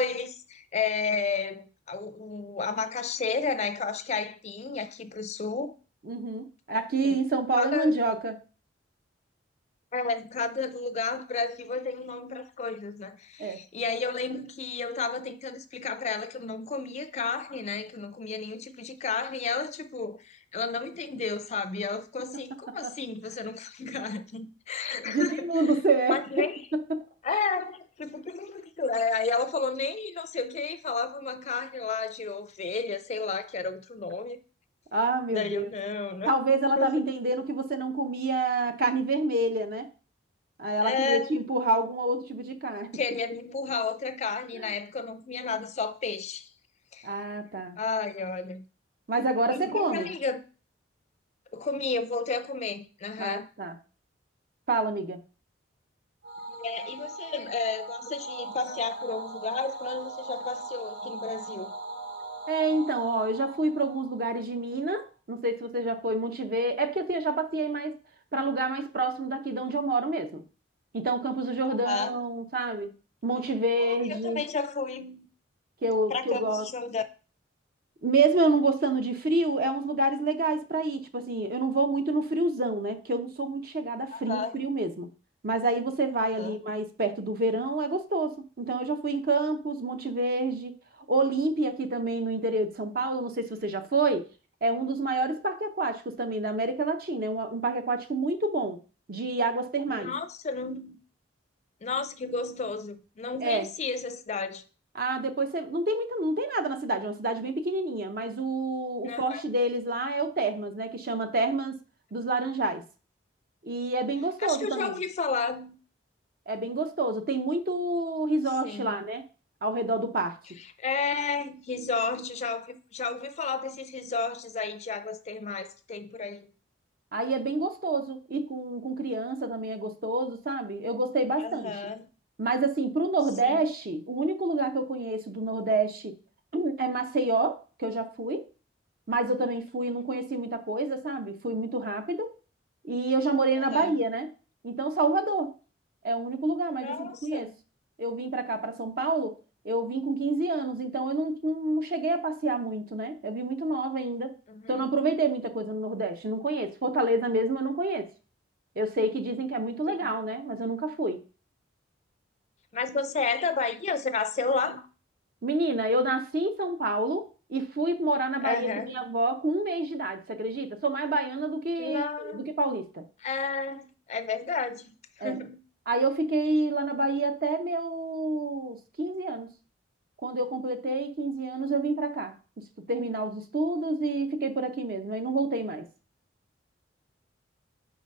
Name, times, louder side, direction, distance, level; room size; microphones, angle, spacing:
voice 1, 0.0-5.7 7.0-7.2 7.6-7.9 9.9-25.5 26.1-26.6 27.2-34.4 35.3-36.3 36.8-36.9 40.8-41.3 42.9-46.5 46.9-47.1 47.8-48.6 49.5-50.4 51.5-53.5 56.4-61.7 71.7-72.2 73.8-75.3 76.1-77.0 84.1-84.5 86.3-86.6 99.9-101.0 101.8-104.6 109.0-109.4 114.4-115.8 118.6-119.0 120.8-126.5 131.4-132.1 133.4-133.6 143.7-144.0 146.8-147.5 154.5-154.7 159.9-160.1 162.7-164.9 168.4-169.0 171.8-172.5 173.2-175.6, left 4 dB, 35° left, 0.4 m, -32 dB
voice 2, 6.0-8.4 13.4-13.6 22.8-22.9 24.8-27.4 34.9-35.7 36.3-39.9 40.6-42.9 44.5-44.7 47.0-47.8 49.1-50.1 53.2-53.8 54.7-55.2 62.5-68.0 68.3-70.4 70.9-72.9 73.2-74.4 75.8-76.7 78.0-85.1 85.4-90.7 91.1-94.3 94.6-98.8 99.1-100.1 103.4-103.7 104.9-111.8 112.1-112.8 113.6-115.0 116.5-119.2 119.6-120.4 127.1-131.7 132.4-136.1 136.5-138.5 139.1-142.3 142.8-144.3 144.6-145.5 146.0-147.5 148.0-149.4 149.6-154.3 154.7-158.1 158.8-161.2 165.4-168.7 168.9-173.0 175.2-175.4 175.9-179.5 180.2-185.8, right 2 dB, 50° right, 0.7 m, -28 dB
sound 1, 56.2-64.8, right 2 dB, 75° right, 0.9 m, -39 dB
4.6 x 3.9 x 5.3 m
head